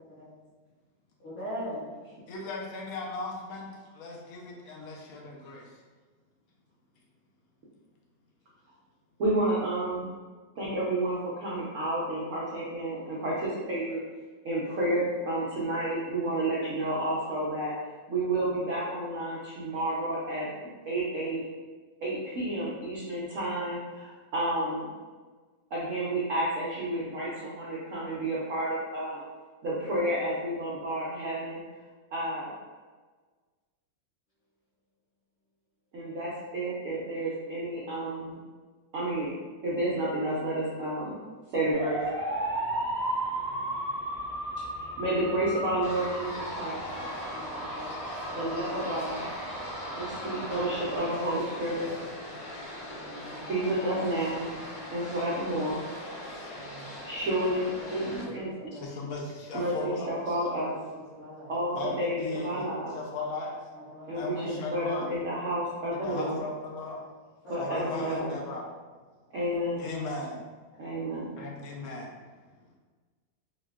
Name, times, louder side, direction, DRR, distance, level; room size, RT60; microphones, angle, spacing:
voice 1, 1.2-1.8 47.3-48.0 48.3-48.9 50.3-50.8 53.0-54.3 56.5-57.0 57.8-59.1 60.0-60.1 60.4-60.7 60.9-61.6 63.7-64.5 64.8-64.9 67.4-68.0 69.6-70.2, equal, 45° left, -15 dB, 1.5 m, -43 dB
voice 2, 2.3-3.7 3.9-5.6 58.0-58.3 58.7-60.1 61.8-62.7 62.9-63.5 64.2-65.1 65.9-67.0 67.6-68.6 69.8-70.4 71.4-72.2, left 3 dB, 70° left, -2 dB, 0.9 m, -37 dB
voice 3, 9.2-10.1 10.6-14.0 14.4-17.7 18.1-20.5 20.9-21.4 22.0-24.9 25.7-29.2 29.6-31.6 32.1-32.5 35.9-38.4 38.9-39.3 39.6-41.1 41.5-42.0 45.0-46.8 48.3-49.3 49.9-51.9 53.4-54.5 54.9-55.8 57.0-58.5 59.5-60.7 61.5-63.0 64.1-66.4 67.5-68.4 69.3-69.9 70.8-71.3, right 1 dB, 80° right, -7 dB, 0.7 m, -30 dB
sound 1, 41.7-51.0, right 1 dB, 20° right, 0.6 m, -35 dB
sound 2, 45.8-58.2, left 1 dB, 85° left, 1.7 m, -41 dB
4.1 x 2.2 x 2.3 m, 1.4 s
omnidirectional pair, 2.0 m